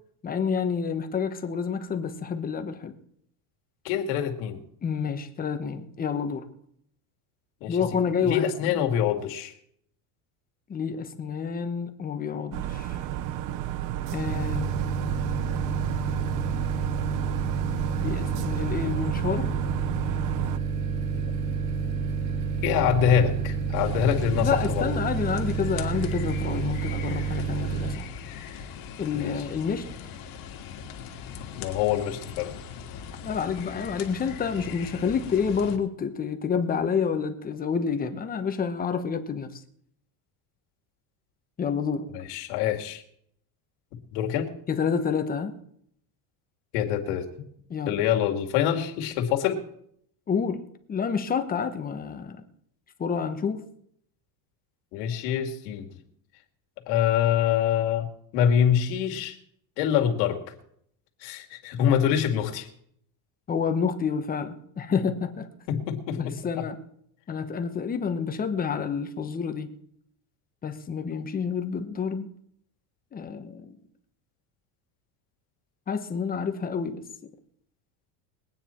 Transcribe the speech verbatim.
مع اني يعني محتاج اكسب ولازم اكسب، بس احب اللعبة الحلوة. كده تلاتة اتنين. ماشي تلاتة اتنين، يلا دور. ماشي يا دورك وانا سيدي. جاي ليه وهسأل. اسنان وما بيعضش؟ ليه اسنان وما بيعضش؟ آه... ليه اسنان الايه المنشار؟ ايه هعديها لك هعديها لك لانها لا صح استنى برضه. عادي، انا عندي كذا عندي كذا تراي، ممكن اجرب حاجة تانية تبقى صح. ال- المشت. ما هو المشط فعلا. عيب عليك بقى، عيب عليك، مش انت مش مش هخليك ت- ايه برضو ت- ت- تجب عليا ولا تزود لي اجابه، انا يا باشا اعرف اجابتي بنفسي. يلا دور. ماشي عايش. دور كام؟ يا تلاتة تلاتة ها. كده تلاتة. اللي يلا. هي الفاينل الفاصل. قول، لا مش شرط عادي، ما الفرع هنشوف. ماشي يا سيدي. آه ما بيمشيش الا بالضرب. وما تقوليش ابن اختي. هو ابن اختي فعلا. بس انا انا انا تقريبا بشبه على الفزوره دي، بس ما بيمشيش غير بالضرب. آه، حاسس ان انا عارفها قوي بس.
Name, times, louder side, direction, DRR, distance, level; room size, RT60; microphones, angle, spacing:
voice 1, 0.2-2.9 4.8-6.5 7.7-8.5 10.7-12.9 14.1-14.9 18.0-19.5 24.4-28.1 29.0-29.9 33.2-39.6 41.6-42.1 44.7-45.5 47.7-48.0 50.3-50.6 50.9-52.4 53.0-53.6 63.5-65.5 66.1-66.8 67.3-69.7 70.6-72.3 73.1-73.7 75.9-77.0, left 6 dB, 20° left, 7 dB, 1.0 m, -29 dB
voice 2, 3.8-4.6 7.6-7.8 8.2-9.5 21.1-21.2 22.6-24.9 29.1-29.4 31.5-32.5 42.1-43.0 43.9-44.5 46.7-47.3 47.9-49.6 54.9-55.9 56.9-59.4 59.8-60.4 61.2-62.7 65.7-66.6, left 9 dB, 75° left, 3 dB, 2.3 m, -25 dB
sound 1, 12.5-20.6, right 12 dB, 40° right, 0.6 m, -33 dB
sound 2, 14.3-28.0, right 5 dB, 65° right, 2.4 m, -29 dB
sound 3, 23.7-35.8, left 7 dB, 45° left, 1.9 m, -41 dB
22.0 x 9.2 x 4.4 m, 0.70 s
cardioid pair, 160°, 47 cm